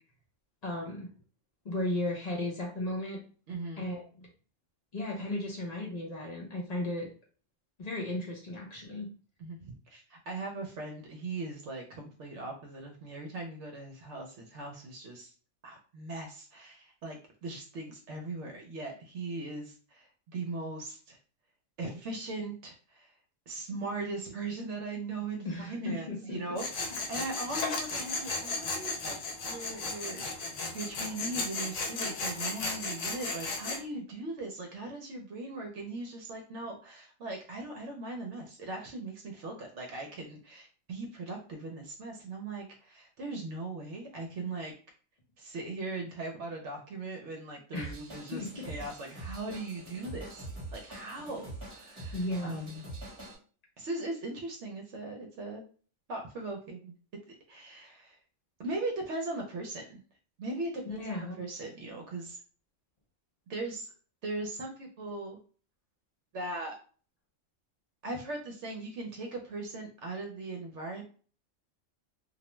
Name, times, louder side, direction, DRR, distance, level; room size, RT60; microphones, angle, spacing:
voice 1, 0.6-1.1 1.6-3.2 3.8-4.3 4.9-7.1 7.8-9.1 25.4-26.4 47.7-47.9 48.3-48.7 52.1-52.6 60.9-61.4, left 1 dB, 45° left, -2 dB, 0.6 m, -35 dB
voice 2, 3.5-3.9 9.4-15.3 15.6-21.2 21.8-23.1 23.5-29.2 29.4-44.7 45.4-52.9 53.8-55.6 56.1-56.9 57.3-58.2 58.6-60.0 60.4-62.4 63.5-63.9 64.2-65.4 66.3-66.7 68.0-71.0, right 2 dB, 70° right, 1 dB, 0.9 m, -39 dB
Tools, 26.6-33.8, left 3 dB, 70° left, 1.0 m, -35 dB
Drum kit / Drum, 47.7-53.4, right 2 dB, 25° right, 1.0 m, -44 dB
2.4 x 2.1 x 2.9 m, 0.40 s
omnidirectional pair, 1.3 m